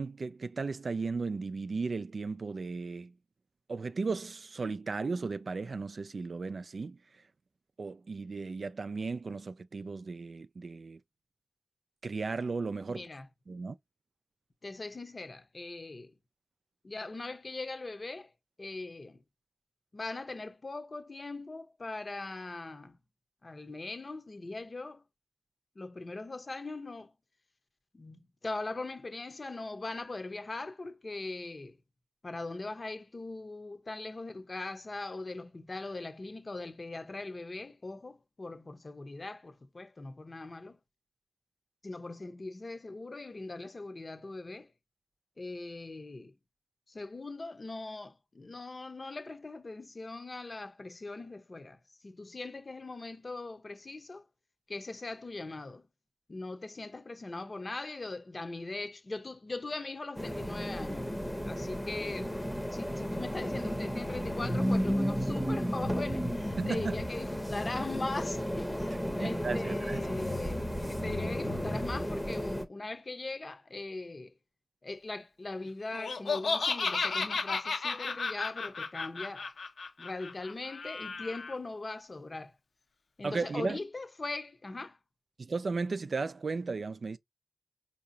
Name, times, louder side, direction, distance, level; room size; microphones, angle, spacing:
voice 1, 0.0-3.1 3.7-7.2 7.8-11.0 12.0-13.0 13.5-13.8 66.6-67.0 69.2-70.2 83.2-83.8 85.4-87.2, right 4 dB, 60° right, 0.3 m, -35 dB
voice 2, 12.9-13.3 14.6-16.1 16.8-18.3 18.6-19.2 19.9-23.0 23.4-25.0 25.8-27.1 27.9-31.8 32.2-40.8 41.8-44.7 45.4-46.3 46.9-51.8 52.0-54.2 54.7-55.9 56.3-61.1 61.5-62.3 62.7-74.3 74.8-79.5 80.0-82.5 83.2-85.0, left 2 dB, 40° left, 0.8 m, -40 dB
Windy Window, 60.2-72.6, equal, 5° left, 0.8 m, -33 dB
Laughter, 75.9-81.5, left 4 dB, 80° left, 1.0 m, -33 dB
4.8 x 2.8 x 2.6 m
wide cardioid pair, 100°, 0 cm